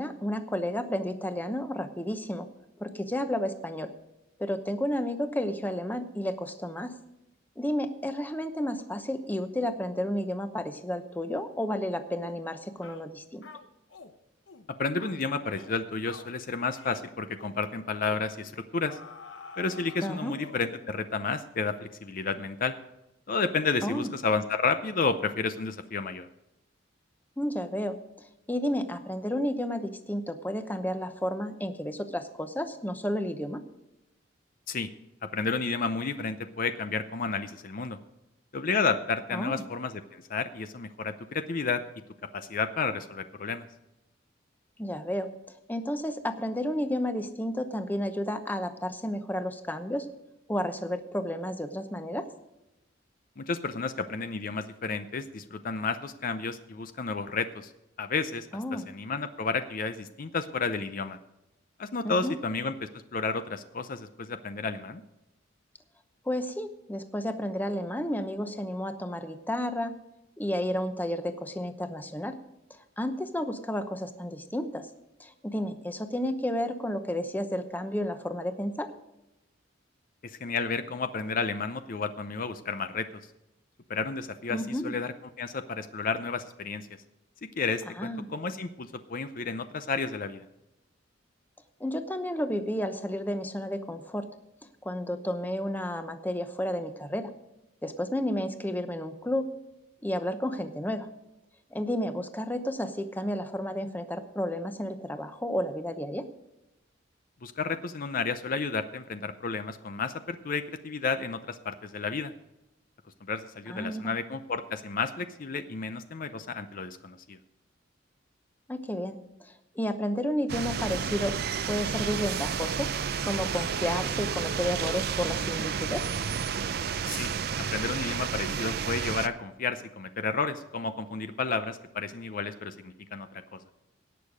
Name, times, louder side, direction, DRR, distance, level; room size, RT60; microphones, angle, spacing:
voice 1, 0.0-2.5 2.8-3.9 4.4-6.9 7.6-13.5 20.0-20.3 23.8-24.1 27.4-33.6 39.3-39.6 44.8-45.3 45.7-50.1 50.5-52.2 58.5-58.8 62.0-62.4 66.3-69.9 70.4-72.4 72.7-74.9 75.2-78.9 84.5-85.0 88.0-88.3 91.8-94.2 94.8-97.3 97.8-99.5 100.0-101.1 101.7-106.2 113.7-114.1 118.7-121.4 121.7-122.9 123.3-126.0, left 1 dB, 10° left, 8 dB, 0.8 m, -32 dB
sound 1, 12.2-12.4 12.8-13.1 13.4-14.1 14.5-14.7 15.0-15.2 15.5-15.8 16.0-16.3 16.8-17.1 17.4-17.6 18.0-18.3 18.9-20.9, left 4 dB, 80° left, 0.9 m, -47 dB
voice 2, 14.8-19.0 19.6-22.8 23.3-26.3 34.7-34.9 35.2-38.0 38.5-41.8 42.3-43.7 53.4-57.7 58.0-58.5 58.7-61.2 61.8-65.0 80.2-83.1 83.9-86.9 87.4-90.5 107.4-112.3 113.2-117.4 127.1-127.3 127.7-133.6, left 4 dB, 45° left, 10 dB, 0.6 m, -31 dB
traffic heavy under Brooklyn bridge, 120.5-129.3, right 6 dB, 55° right, 0.5 m, -31 dB
17.5 x 6.6 x 5.1 m, 0.93 s
head